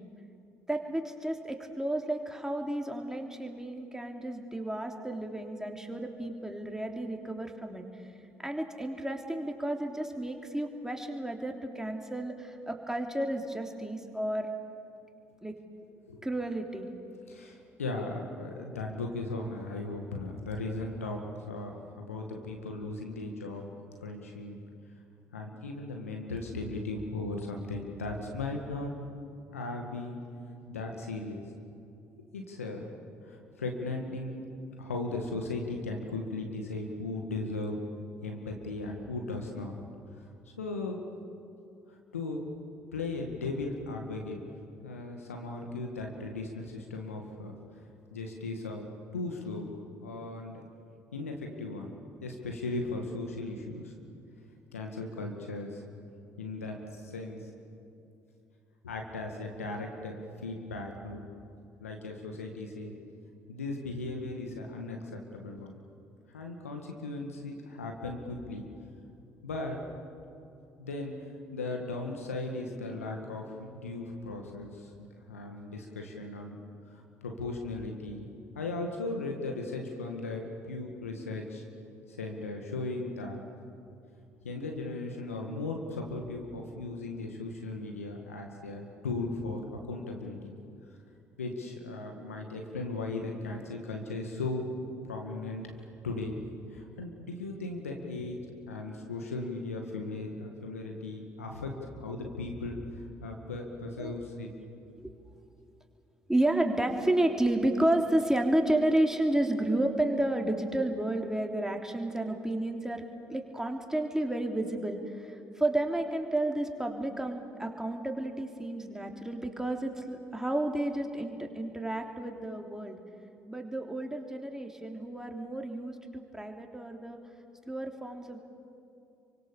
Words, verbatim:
that which just explores like how these online shaming can just devast the livings and show the people rarely recover from it. And it's interesting because it just makes you question whether to cancel a culture is justice or like cruelty. Yeah, that book is on an eye opener. The reason talks uh, about the people losing their job, friendship, and even the mental stability over something that might not have been that serious. It's uh, frightening how the society can quickly decide who deserve empathy and who does not. So, to play a devil advocate, uh, some argue that traditional system of uh, justice are too slow and ineffective one, especially for social issues. Cancel cultures, in that sense, act as a direct feedback loop, like a society say, this behavior is an unacceptable one, and consequences happen quickly. But then the downside is the lack of due process and discussion on proportionality. I also read the research from the Pew Research Center showing that younger generation are more supportive of using a social media as a tool for accountability, which uh, might explain why the cancel culture is so prominent today. And do you think that age and social media famili- uh, familiarity affect how the people uh, per- perceives it? Yeah, definitely. Because this younger generation just grew up in the digital world where their actions and opinions are like constantly very visible. For them, I can tell this public account- accountability seems natural because it's l- how they just inter- interact with the world. But the older generation who are more used to private or the slower forms of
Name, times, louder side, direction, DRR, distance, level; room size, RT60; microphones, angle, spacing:
voice 1, 0.7-7.8 8.4-14.5 15.4-15.5 16.2-16.9 104.0-104.1 105.0-105.1 106.3-123.0 123.5-127.2 127.7-128.4, right 1 dB, 5° right, 2 dB, 3.4 m, -31 dB
voice 2, 17.3-23.7 24.0-24.5 25.3-28.9 29.5-30.2 30.7-31.4 32.3-32.9 33.2-34.4 34.8-37.8 38.2-39.8 40.2-40.3 40.6-41.0 41.9-42.4 42.9-44.4 44.8-47.5 48.1-48.8 49.1-49.7 50.0-50.6 51.1-52.0 52.2-53.9 54.7-55.8 56.4-57.4 58.8-61.2 61.8-63.0 63.5-65.7 66.3-68.6 69.4-69.8 70.8-71.1 71.5-76.6 76.9-78.3 78.5-81.6 82.1-83.4 84.4-90.5 91.4-94.7 95.1-95.7 96.0-96.4 96.7-98.4 98.6-102.8 103.2-104.5, left 2 dB, 90° left, 2 dB, 2.1 m, -37 dB
28.0 x 24.5 x 7.1 m, 2.6 s
figure-of-eight pair, 50°, 7 cm